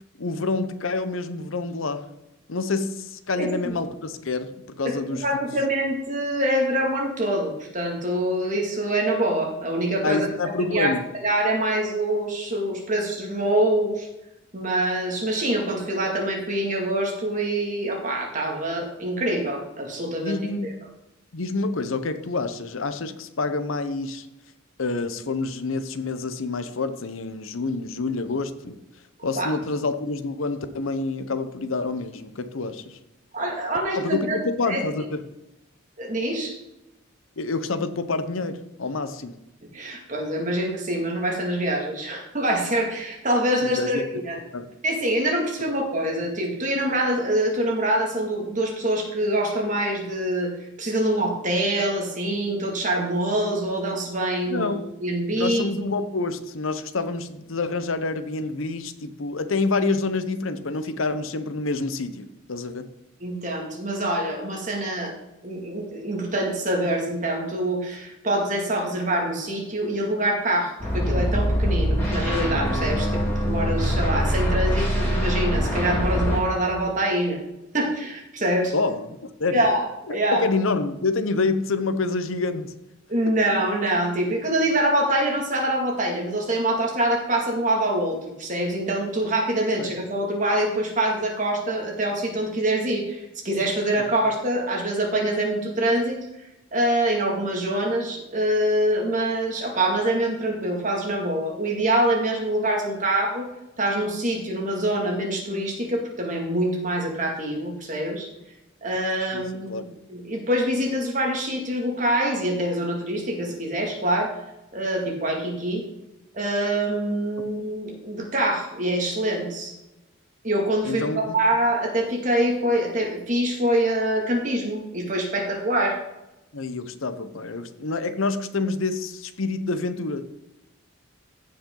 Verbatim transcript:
o verão de cá é o mesmo verão de lá. Não sei se calha na mesma altura sequer, por causa dos... Praticamente é verão o ano todo, portanto, isso é na boa. A única coisa que vai variar, se calhar, é mais os, os preços dos voos, mas, mas sim, eu quando fui lá também fui em agosto e, opá, estava incrível, absolutamente incrível. Diz-me uma coisa, o que é que tu achas? Achas que se paga mais, uh, se formos nesses meses assim mais fortes, em junho, julho, agosto, ou se noutras alturas do ano também acaba por ir dar ao mesmo? O que é que tu achas? Honestamente, eu, eu, poupar, é... Diz? Eu, eu gostava de poupar dinheiro, ao máximo. Pois, eu imagino que sim, mas não vai ser nas viagens. Vai ser, talvez, na estadia. É assim, ainda não percebi uma coisa. Tipo, tu e a, namorada, a tua namorada são duas pessoas que gostam mais de... Precisam de um hotel, assim, todo charmoso, ou dão-se bem no Airbnb. Nós somos um oposto. Nós gostávamos de arranjar Airbnbs, tipo, até em várias zonas diferentes, para não ficarmos sempre no mesmo sítio. Estás a ver? Entendo. Mas olha, uma cena importante de saber, então, tu podes é só reservar um sítio e alugar carro, porque aquilo é tão pequenino, na realidade, percebes? Tipo, demoras, sei lá, sem trânsito, imagina, se calhar demoras uma hora a dar a volta à ilha. Percebes? Oh, é yeah, yeah. É enorme. Eu tenho ideia de ser uma coisa gigante. Não, não, tipo, e quando eu digo dar a volta à ilha, não se vai dar a volta à ilha, mas eles têm uma autoestrada que passa de um lado ao outro, percebes? Então tu rapidamente chegas ao outro lado e depois fazes a costa até ao sítio onde quiseres ir. Se quiseres fazer a costa, às vezes apanhas é muito trânsito, uh, em algumas zonas, uh, mas, opá, mas é mesmo tranquilo, fazes na boa. O ideal é mesmo alugares um carro, estás num sítio, numa zona menos turística, porque também é muito mais atrativo, percebes? Uh, Sim, claro. E depois visitas os vários sítios locais e até a zona turística, se quiseres, claro, uh, tipo Waikiki, um, de carro, e é excelente. Eu quando fui então... para lá até fiquei, foi, até fiz foi uh, campismo e foi espetacular. Aí eu gostava, pá. Eu gost... É que nós gostamos desse espírito de aventura.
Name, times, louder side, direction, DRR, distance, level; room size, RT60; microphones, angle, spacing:
voice 1, 0.2-2.0 2.5-5.2 10.0-11.0 20.2-20.7 21.3-24.3 24.8-28.7 29.2-33.0 33.9-35.2 37.4-39.3 43.6-44.0 44.5-44.6 45.6-45.7 54.5-54.8 55.4-62.9 78.7-79.7 80.1-82.7 89.8-89.9 109.3-109.8 120.8-121.3 126.5-130.2, left 3 dB, 80° left, 10 dB, 0.8 m, -27 dB
voice 2, 3.4-3.8 5.1-10.3 10.7-10.9 11.2-14.1 14.5-20.7 29.4-29.5 33.3-34.4 34.6-34.8 36.0-36.5 39.7-44.4 44.8-50.5 50.8-54.7 55.0-55.6 63.2-65.1 65.4-77.4 77.7-78.7 79.5-79.8 80.1-80.4 83.1-96.2 96.7-103.5 103.8-108.3 108.8-114.3 114.7-115.8 116.3-119.7 120.4-126.0, right 1 dB, 35° right, 0 dB, 2.2 m, -25 dB
sound 1, 70.8-76.4, equal, 10° left, 3.1 m, -23 dB
15.0 x 5.6 x 3.8 m, 0.95 s
head